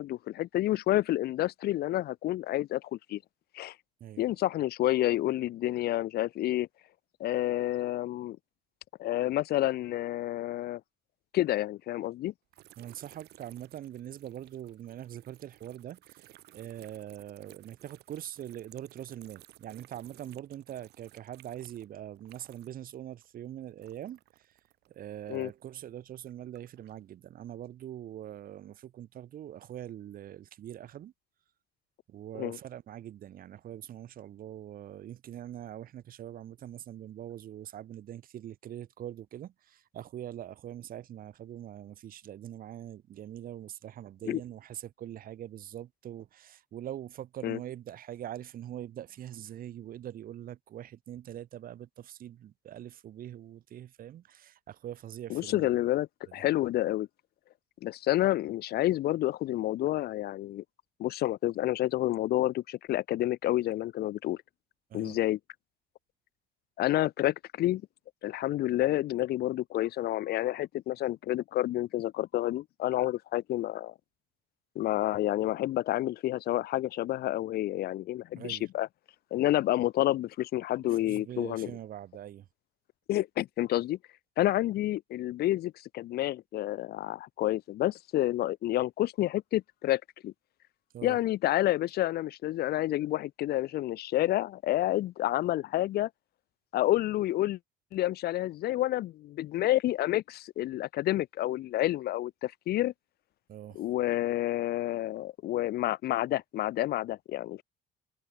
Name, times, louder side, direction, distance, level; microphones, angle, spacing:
voice 1, 0.0-3.2 3.5-3.7 4.2-6.7 7.2-8.4 9.0-10.8 11.3-12.3 25.3-25.5 32.4-32.6 44.2-44.4 47.4-47.6 55.3-57.1 57.8-60.6 61.0-64.4 64.9-65.4 66.8-67.8 68.2-73.9 74.7-78.9 79.3-81.7 83.1-84.0 84.4-90.3 91.0-96.1 96.7-97.6 97.9-102.9 103.7-107.6, left 14 dB, 70° left, 1.1 m, -29 dB
sound 1, 12.5-22.9 23.2-25.7 26.2-27.0, right 15 dB, 75° right, 2.6 m, -57 dB
voice 2, 12.8-24.6 24.9-31.1 32.1-55.7 56.3-56.4 64.9-65.2 78.3-78.7 80.8-82.5 90.9-91.2 103.5-103.8, right 11 dB, 55° right, 1.8 m, -43 dB
cardioid pair, 110°, 17 cm